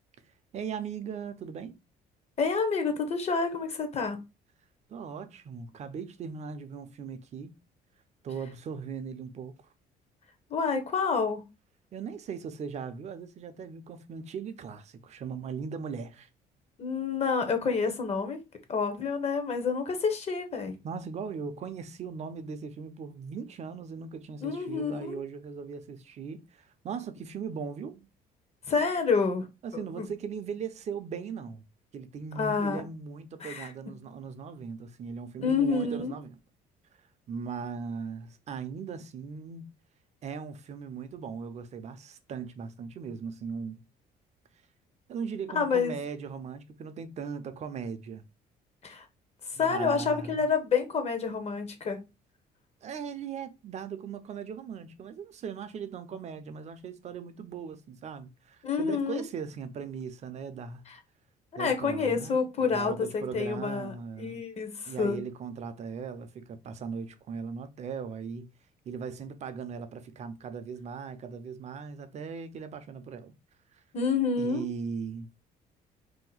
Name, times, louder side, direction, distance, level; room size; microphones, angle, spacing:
voice 1, 0.5-1.8 4.9-7.5 8.2-9.7 11.9-16.3 20.8-28.1 29.6-31.6 31.9-36.3 37.3-39.7 40.2-43.8 45.1-48.2 49.6-50.4 52.8-60.8 61.6-64.4 64.9-68.5 68.9-73.3 73.7-73.8 74.4-75.3, right 6 dB, 40° right, 0.5 m, -39 dB
voice 2, 2.4-4.2 10.5-11.4 16.8-18.4 18.7-20.8 24.4-25.2 28.7-29.5 29.9-30.1 32.4-32.8 33.4-33.7 35.4-36.2 45.5-45.9 48.8-49.1 49.6-52.0 58.6-59.2 61.5-65.2 73.9-74.7, left 5 dB, 40° left, 0.8 m, -28 dB
2.7 x 2.1 x 3.9 m
cardioid pair, 110°, 17 cm